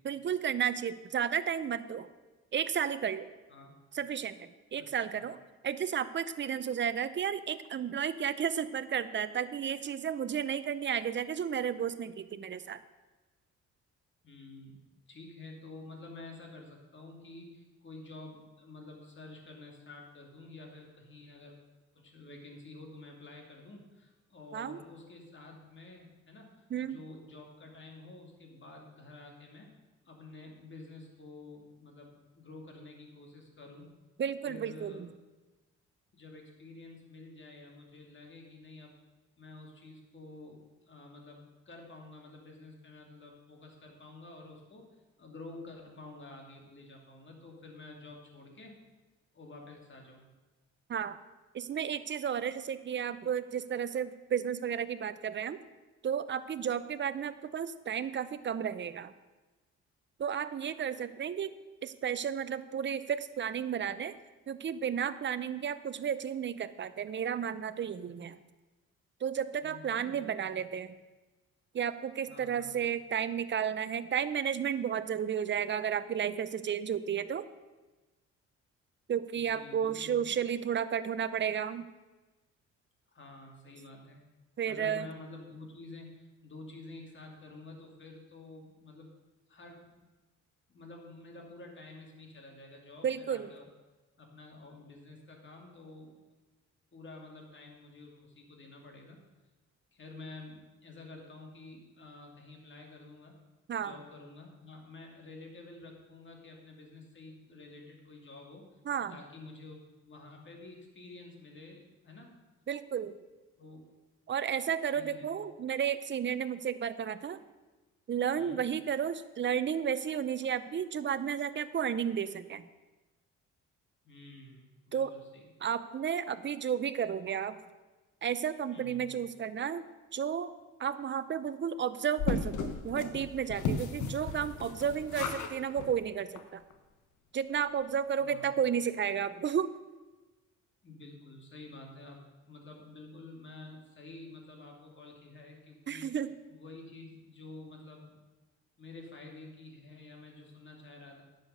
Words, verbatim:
बिल्कुल करना चाहिए, ज्यादा टाइम मत दो, एक साल ही कर लो, सफिशिएंट है, एक साल करो। एटलीस्ट आपको एक्सपीरियंस हो जाएगा कि यार एक एम्प्लॉय क्या क्या सफर करता है, ताकि ये चीजें मुझे नहीं करनी आगे जाके जो मेरे बॉस ने की थी मेरे साथ। ठीक है, तो मतलब मैं ऐसा कर सकता हूँ कि कोई जॉब मतलब सर्च करना स्टार्ट कर दूँ, या फिर कहीं अगर कुछ वैकेंसी हो तो मैं अप्लाई कर दूँ, और हाँ। उसके साथ में, है ना, हम्म। जो जॉब का टाइम हो उसके बाद घर आके मैं अपने बिजनेस को मतलब ग्रो करने की कोशिश करूँ। बिल्कुल फिर बिल्कुल। जब एक्सपीरियंस मिल जाए या मुझे लगे कि नहीं अब मैं उस चीज़ को अ, मतलब कर पाऊंगा, मतलब बिजनेस पे मैं मतलब फोकस कर पाऊंगा और उसको ग्रो कर पाऊंगा, आगे ले जा पाऊंगा, तो फिर मैं जॉब छोड़ के वो वापस आ जाऊं। हाँ, इसमें एक चीज और है, जैसे कि आप जिस तरह से बिजनेस वगैरह की बात कर रहे हैं, तो आपकी जॉब के बाद में आपके पास टाइम काफी कम रहेगा। तो आप ये कर सकते हैं कि स्पेशल मतलब पूरी फिक्स प्लानिंग बना दें, क्योंकि बिना प्लानिंग के आप कुछ भी अचीव नहीं कर पाते, मेरा मानना तो यही है। तो जब तक आप प्लान नहीं बना लेते हैं कि आपको किस हाँ तरह हाँ। से टाइम निकालना है, टाइम मैनेजमेंट बहुत जरूरी हो जाएगा अगर आपकी लाइफ ऐसे चेंज होती है तो, क्योंकि जी आपको बिल्कुल। सोशली थोड़ा कट होना पड़ेगा। हाँ सही बात है। फिर अगर मैं मतलब दो चीज़ें दो चीज़ें एक साथ करूँगा तो फिर तो मतलब हर मतलब मेरा पूरा टाइम इसमें ही चला जाएगा, जॉब फिर बिल्कुल आके अपना बिजनेस का काम, तो पूरा मतलब टाइम मुझे उसी को देना पड़ेगा। खैर मैं ऐसा करता हूँ कि अ, कहीं अप्लाई कर दूंगा, जॉब हाँ। करूंगा। हाँ, मैं रिलेटेबल रखूंगा कि अपने बिजनेस से ही रिलेटेड कोई जॉब हो, हाँ। ताकि मुझे वहाँ पे भी एक्सपीरियंस मिले, है ना। बिल्कुल। तो और ऐसा करो, मैं देखो मेरे एक सीनियर ने मुझसे एक बार कहा था, लर्न हम्म वही करो, लर्निंग वैसी होनी चाहिए आपकी जो बाद में जाके आपको अर्निंग दे सके। हम्म तो बिल्कुल सही। आपने अभी जो भी करोगे आप, ऐसा कंपनी में हम्म चूज करना जो आप वहां पे बिल्कुल ऑब्जर्व कर सको बहुत डीप में जाके, क्योंकि जो काम ऑब्जर्विंग कर सकती है ना वो कोई नहीं कर सकता। जितना आप ऑब्जर्व करोगे इतना हाँ कोई नहीं सिखाएगा आपको। बिल्कुल सही बात है। आप मतलब बिल्कुल मैं सही मतलब आपको कॉल किया है, क्योंकि वही चीज़ जो मतलब मेरे फायदे की है, या मैं जो सुनना चाह रहा था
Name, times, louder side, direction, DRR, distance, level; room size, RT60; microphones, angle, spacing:
voice 1, 0.0-2.1 2.5-3.3 3.9-5.4 5.6-12.8 24.5-24.8 26.7-27.0 34.2-35.1 50.9-51.2 51.5-55.6 56.0-59.1 60.2-61.5 61.8-64.1 64.5-68.4 69.2-71.0 71.7-77.5 79.1-81.9 84.6-85.1 93.0-93.5 103.7-103.9 108.9-109.2 112.7-113.1 114.3-117.4 118.1-122.7 124.9-125.1 125.6-127.6 128.2-129.8 130.1-130.5 130.8-136.6 137.3-139.7 145.9-146.3, right 8 dB, 40° right, 13 dB, 0.6 m, -33 dB
voice 2, 4.8-5.2 14.2-21.6 21.9-29.7 30.0-33.9 34.4-35.1 36.1-38.9 39.4-44.9 45.2-48.7 49.3-50.2 69.6-70.6 72.3-72.8 79.3-80.3 83.1-84.2 84.7-89.1 89.5-90.0 90.7-93.7 94.2-96.2 96.9-99.2 99.9-103.4 103.8-109.8 110.0-112.3 113.6-113.8 114.9-115.3 118.3-118.6 124.0-125.4 128.7-129.0 138.2-138.6 140.8-146.1 146.5-148.2 148.8-151.2, left 2 dB, 40° left, 2 dB, 2.7 m, -50 dB
sound 1, 132.2-135.5 135.8-135.9 136.4-136.5 136.7-136.8, left 4 dB, 80° left, 1.2 m, -35 dB
10.0 x 6.6 x 6.7 m, 1.2 s
cardioid pair, 90°, 30 cm